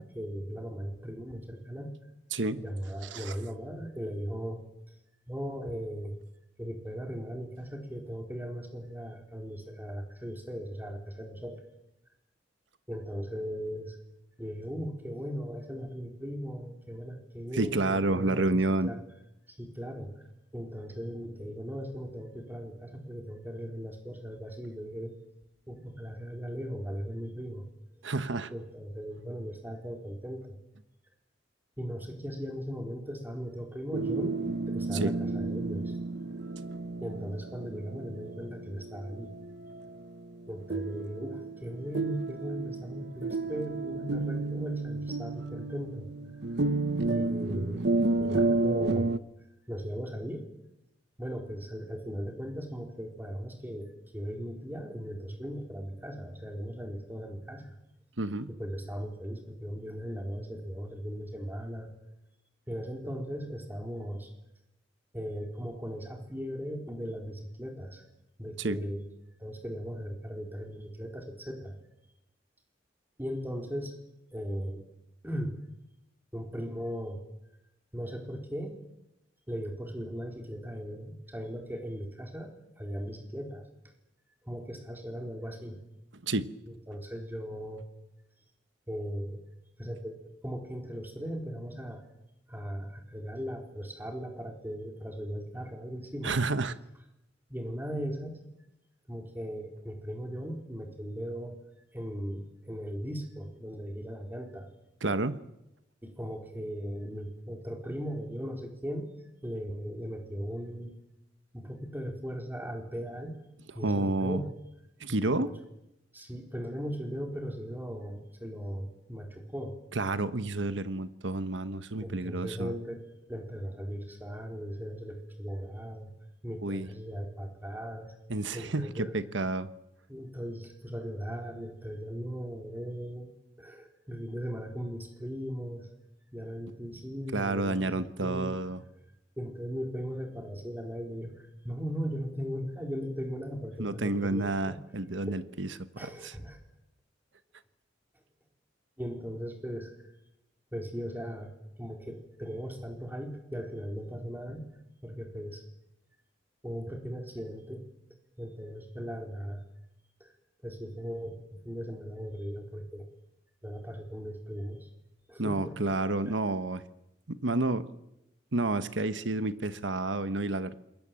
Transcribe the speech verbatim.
que la mamá del primo muy cercana Sí. llamó a, llamó a mi mamá y le dijo, no, eh, que si pueden arrimar a mi casa que tengo que llevar unas cosas a, a, mi- a la casa de ustedes, o sea, a la casa de nosotros. Y entonces le dije, uh, qué bueno, va a cenar mi primo, qué buena, qué Sí, bien, qué claro, la bueno. reunión. Claro, sí, claro. Y entonces te digo, no, es que me tengo que ir para mi casa porque tengo que arreglar unas cosas, algo así. Y yo dije, uh, ojalá sea ya lejos, ojalá sea mi primo. Y entonces, bueno, yo estaba todo contento. Y no sé qué hacía en ese momento, estaba mi otro primo, yo estaba en la Sí. casa de ellos. Y entonces cuando llegamos yo me di cuenta que él estaba allí. Entonces yo dije, uff, qué bueno, qué bueno, estamos aquí los tres, una re mucha, yo estaba muy contento. Y, y ya cuando nos íbamos a ir, bueno, pues al, al final de cuentas como que cuadramos que, que iba a ir mi tía y mis dos primos para mi casa, o sea, íbamos a ir todos a mi casa. Ujú. Y pues yo estaba muy feliz porque un viernes en la noche, teníamos el fin de semana, y en ese entonces estábamos eh, como con esa fiebre de las bicicletas, de Sí. que todos queríamos hacer carreras de bicicletas, etcétera. Y entonces eh, un primo, no sé por qué, le dio por subir una bicicleta de él, sabiendo que en mi casa había bicicletas, como que estaba esperando algo así. Sí. Entonces yo, eh, pues, empe- como que entre los tres empezamos a, a, a cargarla, a forzarla para que para subir al carro, algo hicimos. Y en una de esas, como que mi primo John metió el dedo en, en el disco donde gira la llanta. Claro. Y como que mi otro primo, yo no sé quién, le, le metió un, un poquito de fuerza al pedal y eso O giró. Se giró. mochó. Sí, pues no le mochó el dedo, pero sí lo, se lo machucó. Claro, uy, eso debe doler un montón, mano. Eso es muy Entonces peligroso. obviamente le empezó a salir sangre, se, se le puso morado, mi tía Uy, casi se da para atrás. en serio, qué Entonces pecado. entonces se puso a llorar y entonces yo no, eh, el fin de semana con mis primos, ya era difícil, ya Claro, no sé dañaron qué. todo. Y entonces mi primo se paró así de la nada y me dijo, no, no, yo no tengo nada, yo no tengo nada, porque No nosotros tengo tenemos todo. nada. El dedo en el piso, parce. Y entonces pues, pues sí, o sea, como que tenemos tanto hype y al final no pasó nada, porque pues hubo un pequeño accidente, entonces pues la verdad, pues sí fue un fin de semana aburrido porque no la pasé con mis primos. No, claro, no. Mano, no, es que ahí sí es muy pesado y no, y la,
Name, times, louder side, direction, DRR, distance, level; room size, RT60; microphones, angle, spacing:
voice 1, 0.0-1.9 2.6-5.0 5.3-6.2 6.6-11.6 12.9-14.0 14.4-19.0 19.5-20.3 20.5-25.1 25.7-27.7 28.5-30.6 31.8-34.4 34.7-35.9 37.0-39.3 40.5-46.1 47.1-47.8 48.2-49.1 49.7-50.5 51.2-57.8 58.5-61.9 62.7-64.3 65.1-68.0 68.4-69.0 69.4-71.7 73.2-73.9 74.3-74.8 75.2-75.5 76.3-77.2 77.9-78.8 79.5-82.5 82.8-83.6 84.4-85.8 86.7-87.8 88.9-89.4 89.8-90.1 90.4-92.0 92.5-96.4 97.5-98.4 99.1-101.5 101.9-104.7 106.0-109.1 109.4-110.9 111.5-113.4 113.7-114.5 115.1-115.5 116.1-119.8 122.0-123.0 123.3-126.1 126.4-128.1 128.5-129.1 130.1-133.3 133.6-135.9 136.3-138.6 139.4-144.8 145.3-145.4 146.0-146.6 149.0-150.1 150.7-154.7 155.0-155.6 156.6-157.8 158.4-159.6 160.2-160.3 160.6-163.1 163.6-164.9 165.3-165.7, equal, 10° right, 3 dB, 4.3 m, -38 dB
voice 2, 2.3-2.6 3.1-3.3 17.5-18.9 28.0-28.5 34.9-35.1 58.2-58.5 68.6-68.8 86.2-86.5 96.2-96.7 105.0-105.4 113.8-114.4 115.0-115.5 119.9-122.7 126.6-126.9 128.3-129.7 137.3-138.8 143.8-145.7 146.0-146.3 165.4-166.8 167.3-167.8 168.5-170.7, right 2 dB, 85° right, 12 dB, 1.3 m, -30 dB
sound 1, 33.9-49.2, right 2 dB, 65° right, 0.9 m, -32 dB
27.0 x 21.5 x 7.7 m, 0.89 s
head